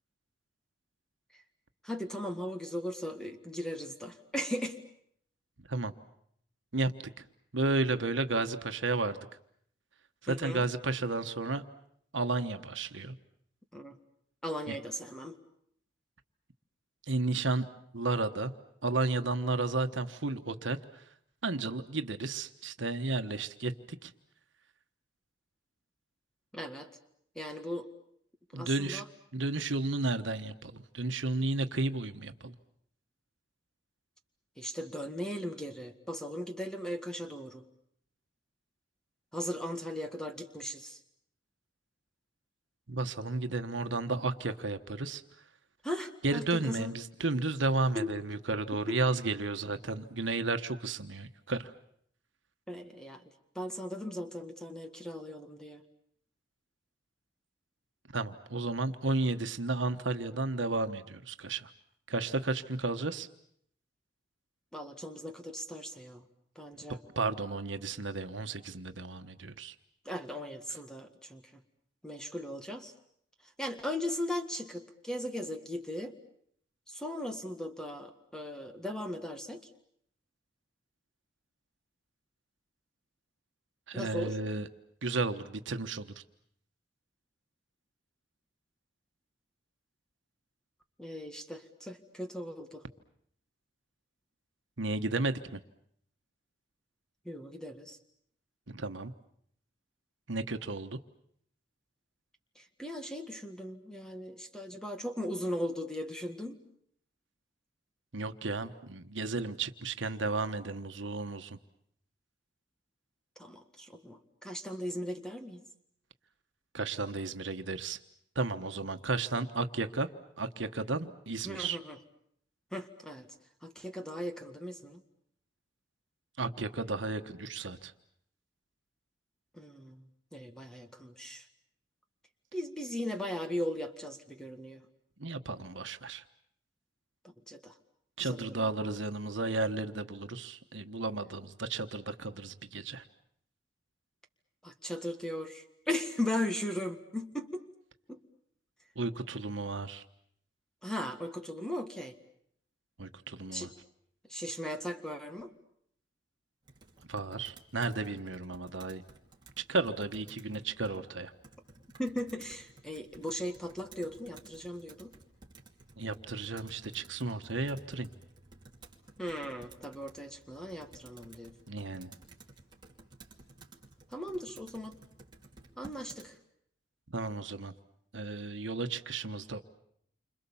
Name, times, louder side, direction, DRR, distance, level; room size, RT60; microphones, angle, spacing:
voice 1, 1.8-4.8 10.3-10.7 13.7-14.0 14.4-15.4 26.5-26.9 27.4-27.9 28.5-29.0 34.6-37.6 39.3-41.0 45.8-47.0 48.0-48.1 48.7-49.0 52.7-53.2 53.6-55.8 64.7-66.3 66.6-67.0 70.1-71.6 72.0-72.9 73.6-76.1 76.9-79.6 83.9-84.4 91.0-92.8 97.3-98.0 102.6-106.6 113.4-115.6 121.4-122.0 122.7-123.3 123.6-125.0 129.5-130.1 130.3-131.4 132.5-134.8 137.2-137.7 138.2-138.7 144.6-147.7 148.1-148.2 150.8-152.2 153.5-153.7 154.3-155.5 162.0-165.1 169.2-171.6 174.1-175.0 175.8-176.3, left 1 dB, 5° left, 6 dB, 1.7 m, -38 dB
voice 2, 6.7-7.1 7.5-9.2 10.2-11.6 12.1-13.1 14.7-14.8 17.1-17.7 17.9-18.5 18.8-21.0 21.4-24.1 28.5-29.0 29.3-32.5 42.9-45.2 46.2-51.7 58.1-61.7 62.1-63.3 67.1-69.7 83.9-84.7 85.0-86.1 94.8-95.6 98.7-99.1 100.3-101.0 108.1-111.6 116.7-118.0 118.3-120.1 120.4-121.8 126.4-127.9 135.2-136.2 138.2-143.0 148.9-150.0 153.0-153.7 157.1-159.0 159.6-161.3 166.0-168.1 171.7-172.1 177.1-177.7 178.1-179.6, right 3 dB, 85° right, 8 dB, 1.3 m, -33 dB
Computer keyboard, 156.6-176.3, right 3 dB, 25° right, 2.6 m, -56 dB
29.0 x 26.0 x 7.1 m, 0.68 s
head